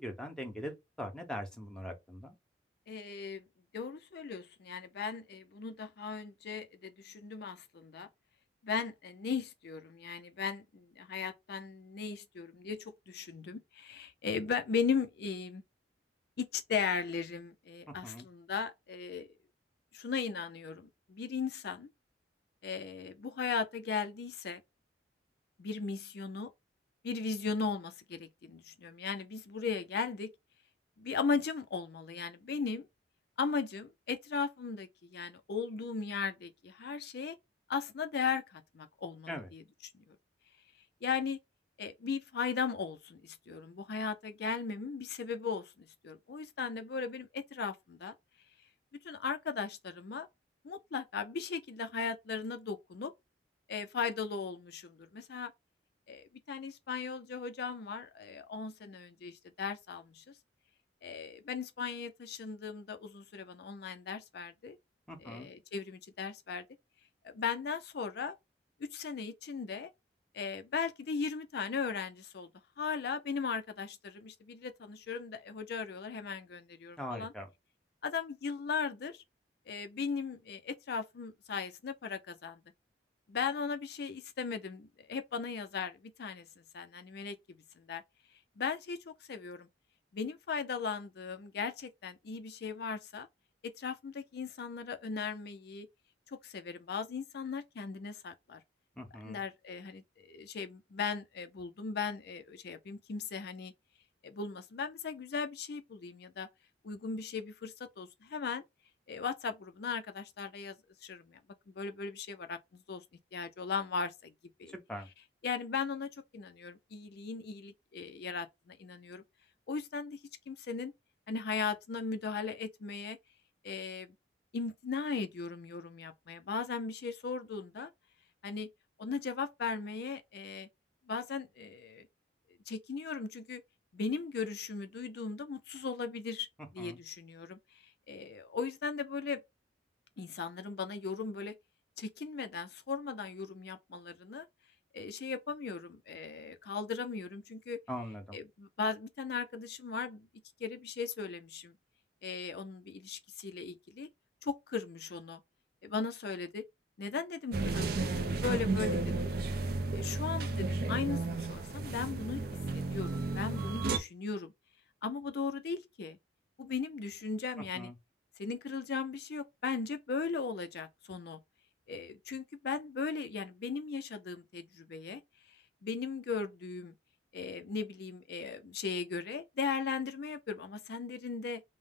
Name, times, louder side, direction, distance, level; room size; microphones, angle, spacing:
voice 1, 0.0-2.3 17.9-18.3 39.3-39.5 65.1-65.5 77.0-77.5 99.0-99.4 114.9-115.1 136.8-137.0 147.9-148.4 167.8-167.9, equal, 5° left, 0.8 m, -41 dB
voice 2, 2.9-3.4 3.7-8.1 8.6-15.6 16.4-19.3 19.9-21.9 22.6-24.6 25.6-26.5 27.0-30.3 31.0-32.9 33.4-37.4 37.7-39.6 40.1-40.2 41.0-41.4 41.8-48.1 49.0-50.3 50.6-53.1 53.7-55.5 56.1-60.2 61.0-64.8 65.2-66.6 67.3-68.3 68.8-69.9 70.3-72.5 72.8-77.3 78.0-79.2 79.7-82.6 83.3-86.5 86.7-87.4 87.8-88.0 88.6-89.7 90.1-93.3 93.6-95.9 96.3-98.6 99.2-103.7 104.2-106.5 106.8-108.6 109.1-110.7 111.0-111.4 111.8-112.6 112.9-113.0 113.3-114.3 114.6-114.7 115.4-119.2 119.7-120.2 120.5-120.9 121.3-123.2 123.6-124.1 124.5-127.9 128.4-128.7 129.0-130.7 131.1-132.1 132.7-133.6 133.9-136.5 136.7-137.6 138.1-139.4 140.2-141.6 142.0-144.5 144.9-147.8 148.3-150.3 150.6-151.7 152.2-154.1 154.4-155.4 155.8-156.6 157.0-159.3 159.9-162.4 162.7-164.5 165.0-166.2 166.6-167.9 168.4-171.4 171.9-175.2 175.5-175.6 175.8-176.9 177.3-181.6, left 5 dB, 65° left, 0.4 m, -37 dB
sound 1, 157.5-164.0, right 3 dB, 60° right, 0.5 m, -33 dB
5.2 x 2.0 x 3.6 m
head